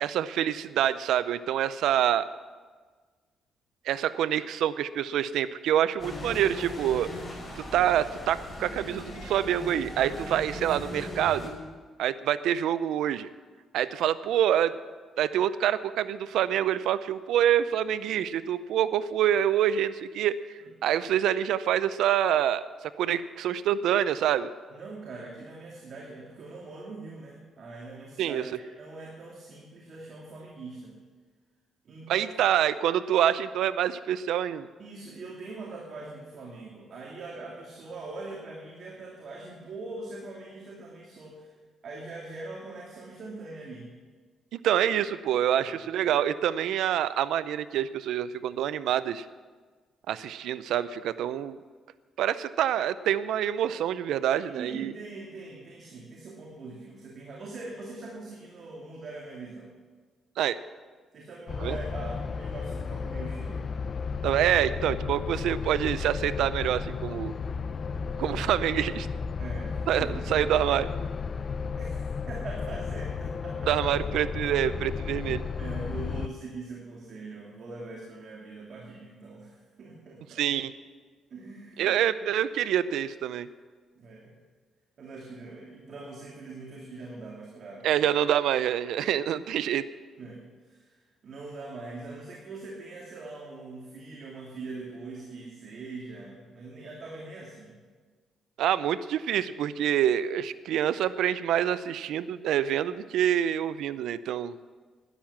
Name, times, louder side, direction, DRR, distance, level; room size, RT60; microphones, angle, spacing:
voice 1, 0.0-2.3 3.9-7.1 7.7-11.5 12.0-13.3 13.7-14.8 15.2-20.4 20.8-22.6 23.0-24.5 28.2-28.4 32.1-34.7 44.5-49.2 50.1-51.6 52.2-54.9 60.4-60.6 61.6-61.8 64.2-67.3 68.2-69.1 69.9-70.9 73.7-75.4 80.4-80.7 81.8-83.5 87.8-89.9 98.6-104.5, right 10 dB, 80° right, 15 dB, 0.5 m, -26 dB
sound 1, 6.0-11.5, left 1 dB, 20° left, 5.8 m, -39 dB
voice 2, 24.7-31.0 31.8-32.3 34.8-41.5 41.8-43.9 45.5-45.8 54.4-59.7 61.1-63.7 69.4-70.1 71.5-72.0 72.3-73.7 75.6-80.4 81.3-82.0 83.9-84.3 85.0-87.9 90.2-90.4 90.7-97.8, right 3 dB, 55° right, -2 dB, 2.6 m, -42 dB
sound 2, 61.5-76.3, left 5 dB, 45° left, 0.7 m, -33 dB
12.0 x 10.5 x 7.3 m, 1.4 s
cardioid pair, 90°, 0 cm